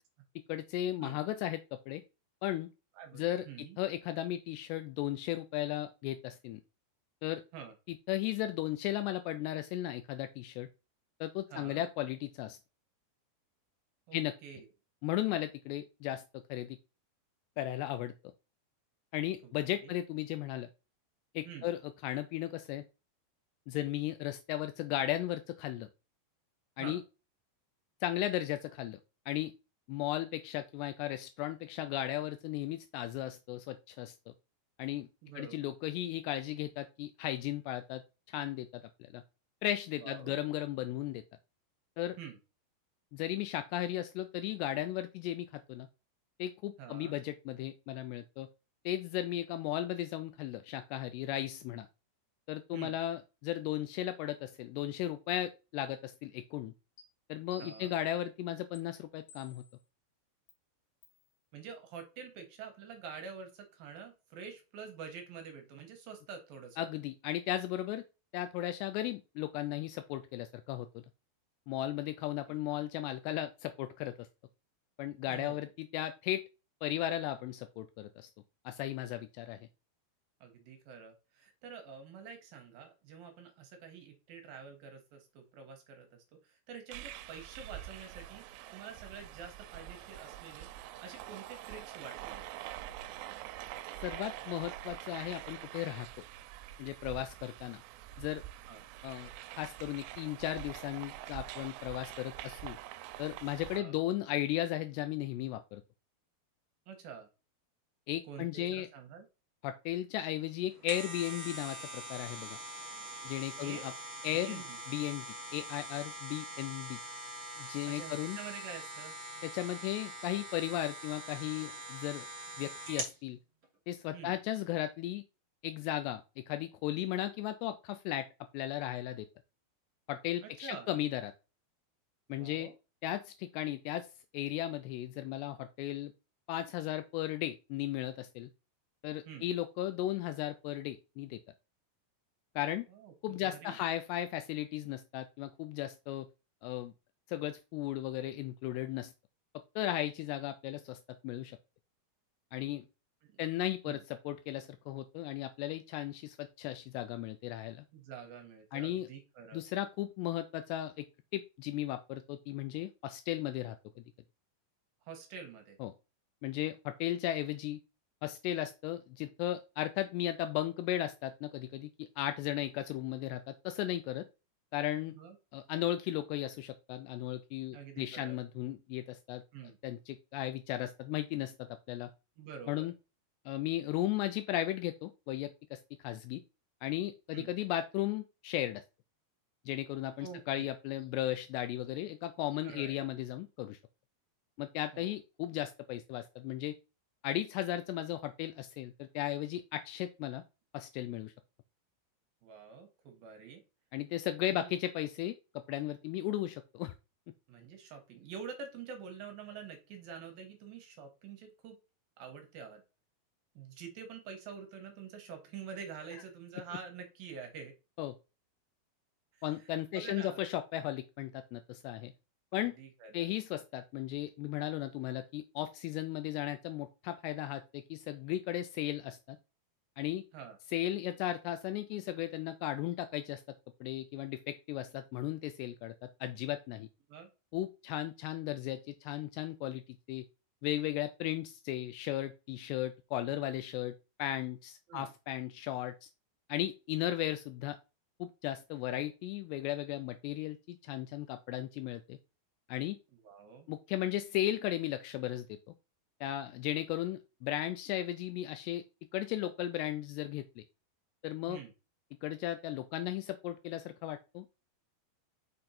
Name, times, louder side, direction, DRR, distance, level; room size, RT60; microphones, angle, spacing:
voice 1, 0.5-2.0 2.4-2.7 3.1-6.6 7.2-7.4 8.1-10.7 11.2-12.6 14.1-14.3 15.0-16.8 17.6-18.1 19.1-20.7 21.4-22.8 23.7-25.9 26.8-27.0 28.0-29.0 29.3-29.5 29.9-34.3 34.8-35.1 35.4-38.0 38.3-38.8 39.1-39.2 39.6-41.2 42.0-42.2 43.1-45.9 46.4-48.5 48.9-51.9 52.5-56.7 57.3-59.6 66.8-68.0 68.3-71.0 71.7-74.3 75.0-76.4 76.8-78.3 78.7-79.6 94.0-96.1 96.8-97.8 98.2-98.4 99.0-99.3 99.6-102.8 103.2-105.8 108.1-108.9 109.6-112.6 113.2-113.9 114.2-114.6 114.9-115.3 115.5-117.0 117.6-118.4 119.4-122.3 122.6-123.4 123.9-125.2 125.6-128.3 128.5-129.3 130.1-131.3 132.3-132.7 133.0-136.1 136.5-138.5 139.0-141.4 142.6-142.9 143.2-146.3 146.6-146.9 147.3-149.1 149.8-151.6 152.5-152.9 153.4-157.8 158.7-159.1 159.5-161.1 161.3-164.0 165.8-165.9 166.4-167.8 168.2-174.3 174.7-175.1 175.5-179.4 179.8-182.1 182.7-182.9 183.5-186.4 186.8-188.8 189.7-193.8 194.6-196.8 197.2-200.4 200.7-201.3 203.9-206.9 218.0-218.2 219.4-222.1 222.5-222.8 223.1-229.4 230.0-230.2 230.7-236.9 237.5-239.8 240.1-240.3 240.6-243.9 244.2-246.1 246.5-247.8 248.2-252.2 252.7-253.0 253.7-255.6 256.2-258.8 259.1-260.6 261.2-261.6 262.2-264.6, left 14 dB, 85° left, 9 dB, 2.7 m, -36 dB
voice 2, 3.0-3.8 7.5-7.8 11.5-11.8 14.1-14.7 19.4-19.5 19.8-19.9 21.4-21.7 26.8-27.0 35.2-35.7 40.0-40.4 42.2-42.4 46.8-47.2 52.7-53.0 57.6-58.0 61.5-66.9 72.5-72.6 75.3-75.7 80.4-86.1 86.4-88.4 88.7-90.7 91.0-92.4 98.7-98.8 103.7-104.0 106.9-107.3 108.3-109.3 113.6-113.8 114.3-114.8 117.9-119.1 124.1-124.4 130.4-130.9 132.4-132.7 139.3-139.5 142.9-143.8 153.2-153.4 153.9-154.0 157.9-159.6 165.0-165.8 175.1-175.4 177.7-178.4 179.5-179.8 182.4-182.9 187.3-187.5 190.2-190.7 192.6-193.0 194.9-195.2 202.4-203.6 204.5-204.7 207.5-211.8 212.2-212.8 213.6-217.7 219.3-219.7 219.9-220.4 222.5-223.2 230.3-230.6 237.1-237.3 244.9-245.1 253.2-253.7 261.5-261.7, right 6 dB, 70° right, 5 dB, 2.5 m, -47 dB
sound 1, 57.0-57.1 57.5-58.1 58.7-58.8 59.3-59.8 60.5-60.6 61.0-61.2, left 2 dB, 55° left, 2.8 m, -55 dB
sound 2, 86.9-103.8, right 13 dB, 85° right, 2.7 m, -46 dB
sound 3, 110.6-123.2 123.6-123.7, right 1 dB, 35° right, 3.1 m, -44 dB
6.4 x 4.4 x 4.1 m, 0.29 s
omnidirectional pair, 4.8 m